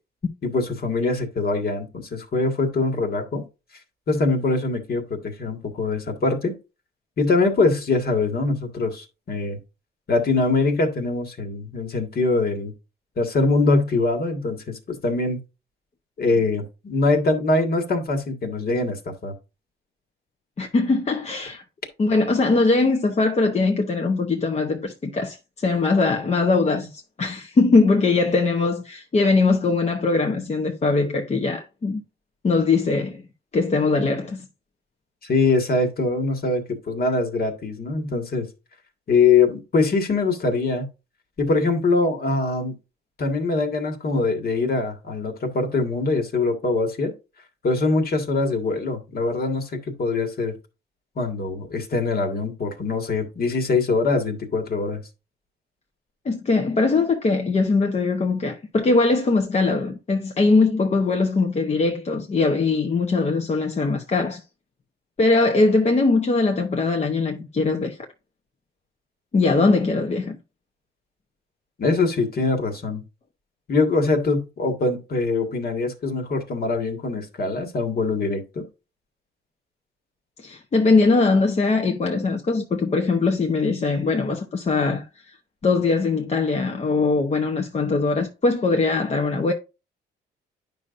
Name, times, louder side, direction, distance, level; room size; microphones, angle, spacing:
voice 1, 0.4-3.5 4.1-6.5 7.2-9.6 10.1-12.7 13.2-15.4 16.2-19.0 19.2-19.3 35.2-38.5 39.1-40.9 41.4-42.7 43.2-47.1 47.6-50.5 51.2-55.0 71.8-73.0 73.7-78.6, left 3 dB, 50° left, 1.8 m, -23 dB
voice 2, 20.6-21.6 22.0-32.0 32.4-33.2 33.5-34.5 56.2-64.4 65.2-68.0 69.3-70.4 80.4-85.3 85.6-89.5, left 3 dB, 35° left, 0.9 m, -21 dB
9.3 x 5.5 x 2.6 m
cardioid pair, 90°, 20 cm